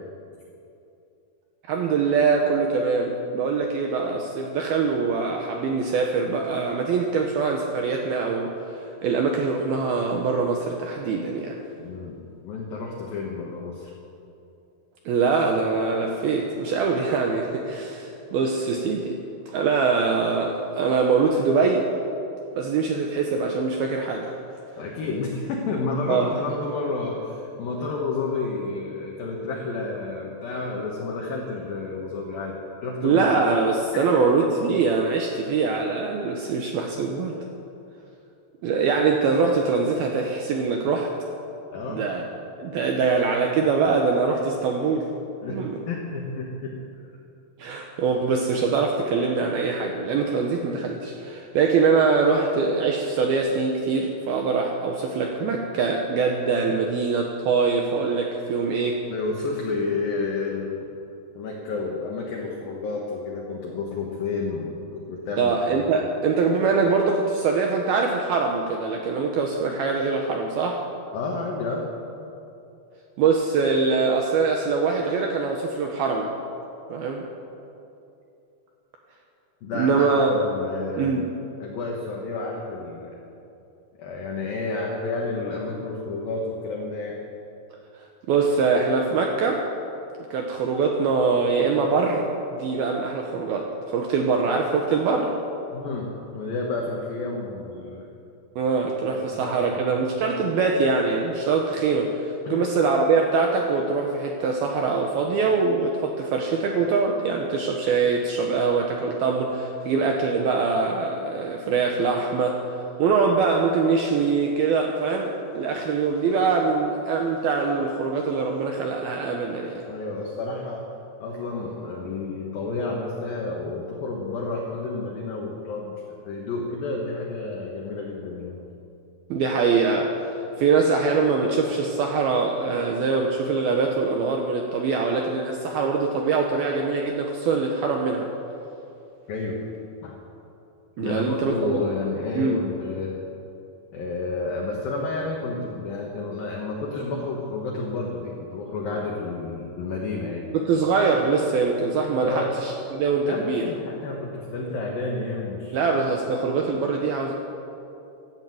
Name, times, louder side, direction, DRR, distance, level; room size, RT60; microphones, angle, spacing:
voice 1, 1.7-11.6 15.1-19.2 19.5-21.9 22.6-24.3 26.1-26.3 33.0-37.4 38.6-41.1 41.9-42.2 42.6-45.1 45.5-45.8 47.6-59.0 65.4-70.8 73.2-76.3 76.9-77.3 79.7-80.4 81.0-81.3 88.3-89.7 90.3-95.3 98.6-112.6 113.0-119.8 129.3-138.3 141.0-141.8 142.4-142.6 150.5-153.6 155.7-157.3, right 4 dB, 75° right, 2 dB, 2.3 m, -23 dB
voice 2, 11.8-13.9 24.8-33.2 41.7-42.2 45.4-46.7 59.1-60.7 61.3-65.8 71.1-71.9 79.6-81.2 81.6-83.2 84.0-87.1 95.7-98.1 99.1-99.2 99.5-99.8 102.5-102.7 119.9-120.8 121.2-128.6 139.3-139.6 140.0-140.2 141.0-143.1 143.9-150.4 152.2-152.6 153.2-155.8, left 3 dB, 60° left, -2 dB, 2.8 m, -30 dB
16.0 x 11.5 x 7.7 m, 2.7 s
omnidirectional pair, 5.5 m